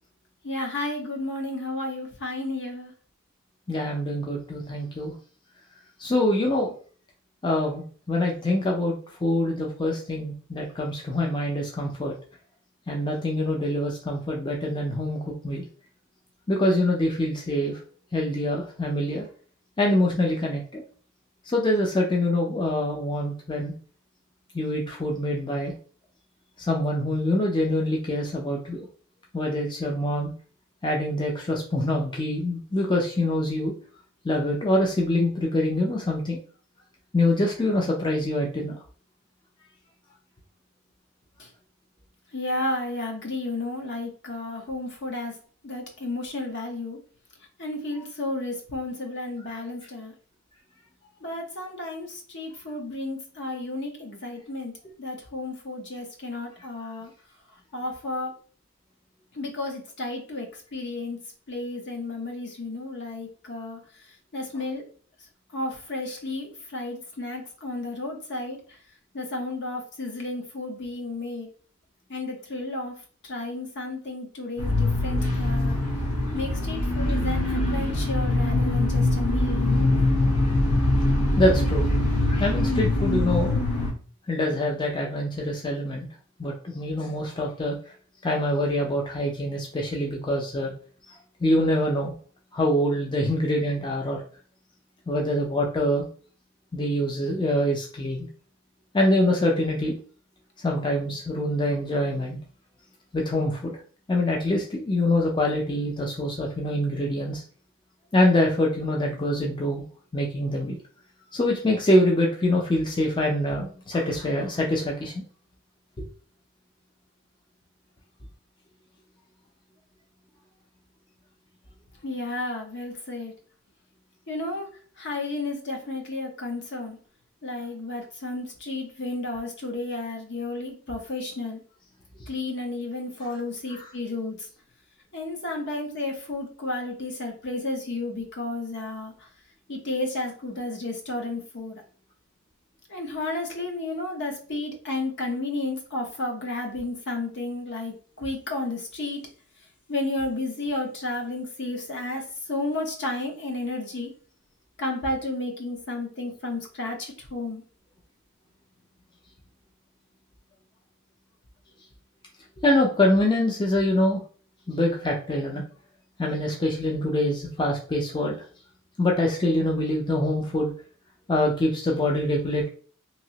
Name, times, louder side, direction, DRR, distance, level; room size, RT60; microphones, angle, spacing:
voice 1, 0.4-2.9 41.4-41.5 42.3-45.3 45.6-47.0 47.6-50.1 51.2-54.7 55.0-57.1 57.7-58.3 59.3-61.2 61.5-63.8 64.3-64.8 65.5-68.6 69.1-71.5 72.1-72.9 73.2-75.8 76.3-79.9 122.0-123.3 124.3-124.7 125.0-127.0 127.4-131.6 132.3-134.4 135.1-139.1 139.7-141.8 142.9-149.2 149.9-154.1 154.8-157.6, left 2 dB, 55° left, 2 dB, 0.8 m, -32 dB
voice 2, 3.7-5.1 6.0-6.7 7.4-8.9 9.2-12.1 12.9-15.6 16.5-17.8 18.1-19.3 19.8-20.8 21.5-23.7 24.5-25.7 26.7-28.9 29.3-30.3 30.8-33.7 34.2-36.4 37.1-38.8 81.4-81.8 82.4-83.6 84.3-86.1 86.4-87.8 88.2-90.7 91.0-91.1 91.4-92.1 92.5-94.2 95.1-96.1 96.7-98.3 98.9-100.0 100.6-102.4 103.1-103.8 104.1-107.4 108.1-109.8 110.1-110.8 111.3-115.1 133.7-133.9 162.6-164.2 164.7-165.6 166.2-168.4 169.0-170.7 171.3-172.7, left 1 dB, 20° left, -1 dB, 0.4 m, -25 dB
sound 1, 74.6-83.9, left 1 dB, 75° left, 1.0 m, -23 dB
2.9 x 2.8 x 2.8 m, 0.42 s
head